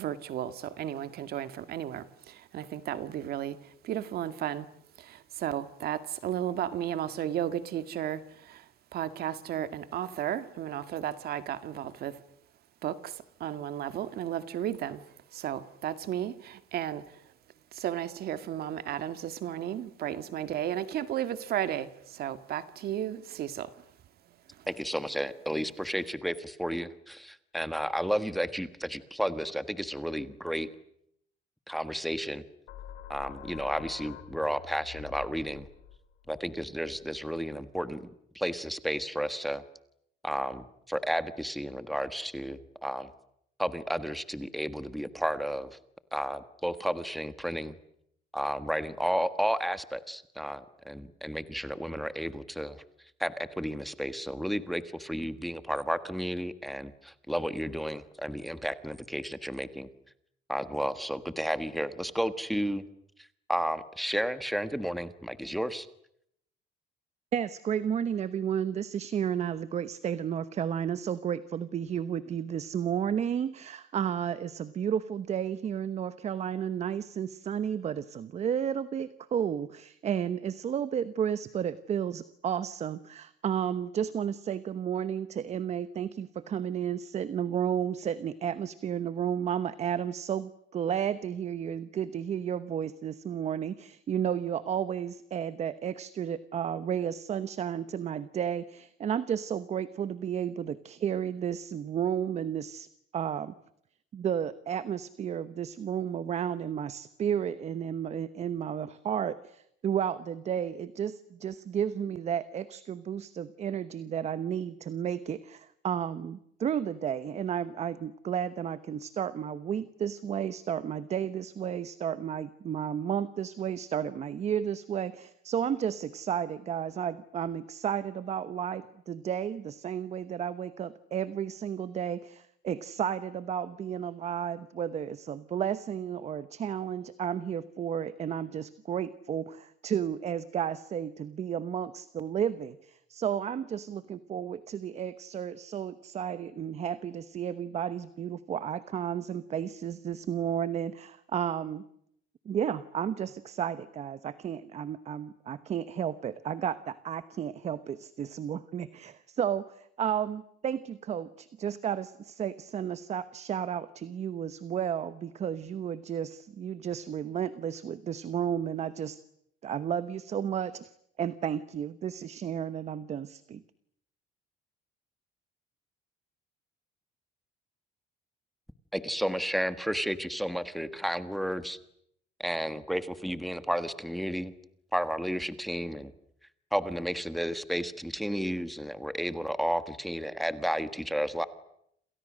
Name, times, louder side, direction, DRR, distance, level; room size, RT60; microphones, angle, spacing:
voice 1, 0.0-3.6 3.8-4.7 5.0-8.6 8.9-12.2 12.8-13.1 13.4-15.0 15.3-17.0 17.7-23.7, right 11 dB, 55° right, 12 dB, 1.9 m, -34 dB
voice 2, 24.7-30.7 31.7-32.4 33.1-35.7 36.3-38.0 38.3-39.6 40.2-43.1 43.6-45.8 46.1-47.7 48.3-52.8 53.2-59.9 60.5-62.8 63.2-65.9 178.9-181.8 182.4-184.5 184.9-186.1 186.7-191.5, equal, ahead, 11 dB, 1.5 m, -32 dB
sound 1, 32.7-37.9, left 11 dB, 85° left, 3.0 m, -48 dB
voice 3, 67.3-102.9 103.1-103.5 104.1-151.8 152.4-169.2 169.6-170.9 171.2-173.6, right 9 dB, 35° right, 14 dB, 1.0 m, -32 dB
30.0 x 28.0 x 6.4 m, 0.73 s
cardioid pair, 170°, 19 cm